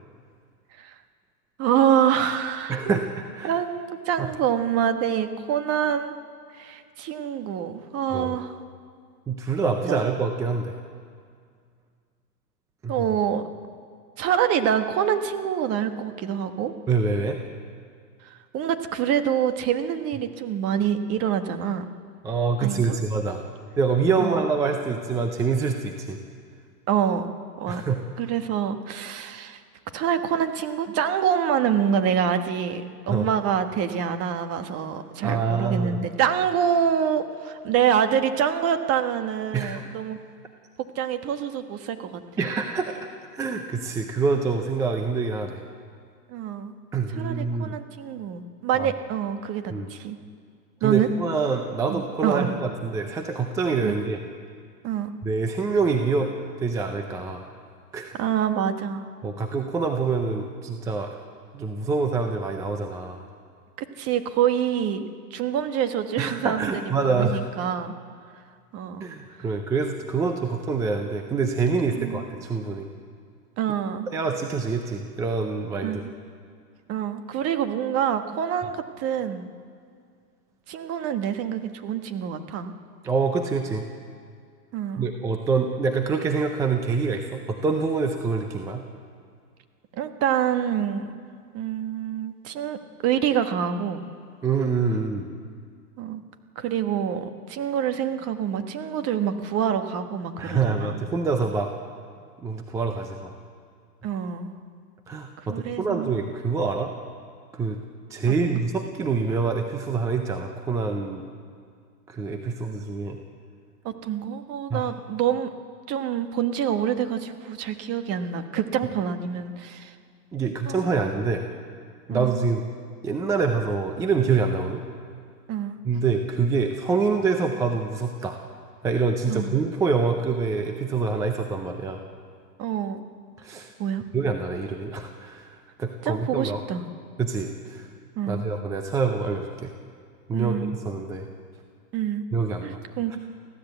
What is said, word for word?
아, 짱구 엄마 대 코난 친구. 어. 아, 둘 다 나쁘지 않을 것 같긴 한데. 어, 차라리 난 코난 친구가 나을 것 같기도 하고. 왜, 왜, 왜? 뭔가 그래도 재밌는 일이 좀 많이 일어나잖아. 어, 그치, 아닌가? 그치, 맞아. 약간 어, 위험하다고 할 수도 있지만 재밌을 수도 있지. 어, 와. 그래서 차라리 코난 친구? 짱구 엄마는 뭔가 내가 아직 어. 엄마가 되지 않아 봐서 잘 아, 모르겠는데, 짱구, 내 아들이 짱구였다면은 너무 복장이 터져서 못 살 것 같아. 그치. 그건 좀 생각하기 힘들긴 하네. 어, 차라리 음, 코난 친구. 아, 만약, 어, 그게 음. 낫지. 근데 너는? 코난, 나도 코난 할 것 어, 같은데 살짝 걱정이 되는 게 어, 어. 내 생명이 위협되지 않을까. 아, 맞아. 어, 가끔 코난 보면은 진짜 좀 무서운 사람들 많이 나오잖아. 그치, 거의 중범죄에 저지른 사람들이 맞아. 많으니까. 어, 그래, 그래서 그건 좀 걱정되는데. 근데 재미는 있을 것 같아, 음, 충분히. 어, 알아서 지켜주겠지. 이런 마인드. 음, 어. 그리고 뭔가 코난 같은 친구는 내 생각에 좋은 친구 같아. 어, 그치, 그치. 응. 근데 어떤, 약간 그렇게 생각하는 계기가 있어? 어떤 부분에서 그걸 느낀 거야? 일단, 음, 친, 의리가 강하고, 음, 음, 어, 그리고 친구를 생각하고 막 친구들 막 구하러 가고 막 음. 맞지. 그러잖아. 혼자서 막, 뭔가 구하러 가지 마. 어, 맞다. 코난 그래서, 중에 그거 알아? 그, 제일 어떤가? 무섭기로 유명한 에피소드 하나 있지 않아? 코난 그 에피소드 중에. 어떤 거? 어, 나 아, 너무 좀 본 지가 오래돼가지고 잘 기억이 안 나. 극장판 아니면, 이게 극장판이 어, 아닌데, 나도 응, 지금 옛날에 봐서 이름 기억이 안 나거든? 응, 근데 그게 성인 돼서 봐도 무섭다. 이런 진짜 응, 공포 영화급의 에피소드가 하나 있었단 말이야. 어, 뭐야? 기억이 안 나네, 이름이. 딱 짱 보고 거기서 나, 싶다. 그치? 응, 나중에 한번 내가 찾아보고 알려줄게. 분명히 응, 있었는데, 응. 기억이 안 나. 그럼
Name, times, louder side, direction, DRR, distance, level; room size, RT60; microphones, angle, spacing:
voice 1, 1.6-3.0 3.4-6.2 6.6-8.5 9.9-10.1 12.9-13.4 14.2-16.7 18.2-21.8 22.6-23.0 24.2-24.4 26.9-27.8 28.2-29.6 29.9-40.2 40.9-42.2 46.3-46.7 47.1-50.2 50.8-51.1 51.9-52.6 53.8-53.9 54.8-55.1 58.2-59.0 64.0-66.7 67.0-67.9 68.7-69.0 72.0-72.2 73.6-74.1 75.8-76.1 76.9-79.5 80.7-82.7 84.7-85.0 90.0-91.2 91.5-92.8 93.0-94.1 96.0-96.2 96.5-101.0 104.0-104.5 105.5-106.2 108.3-108.6 113.8-115.5 115.9-119.9 120.6-121.0 122.1-122.4 125.5-125.8 129.3-129.6 132.6-133.0 133.8-134.0 136.0-136.9 138.2-138.4 140.3-140.7 141.9-142.3 142.6-143.2, right 9 dB, 30° right, 8 dB, 1.4 m, -26 dB
voice 2, 2.7-3.1 3.4-3.5 4.2-4.3 8.1-8.4 9.3-10.7 12.8-13.1 16.9-17.4 22.2-23.4 23.8-26.2 27.7-28.0 33.1-33.3 35.2-36.0 39.5-39.8 42.4-43.0 43.3-45.6 46.9-47.8 48.7-48.9 49.7-49.9 50.8-54.2 55.2-56.3 56.6-57.4 57.9-58.2 59.2-61.2 61.5-63.3 66.2-67.4 69.0-72.9 74.1-76.0 83.0-83.8 85.0-88.8 94.4-95.3 100.4-101.7 102.4-103.3 105.1-106.9 107.5-107.8 108.1-111.3 112.1-113.2 114.7-114.9 120.3-121.4 122.1-122.6 123.0-124.8 125.8-128.4 128.8-132.0 133.4-133.7 134.1-136.6 137.2-137.9 138.3-139.7 140.3-141.3 142.3-142.8, right 4 dB, 5° right, 5 dB, 0.5 m, -26 dB
24.5 x 15.5 x 8.0 m, 2.1 s
hypercardioid pair, 125°, 49 cm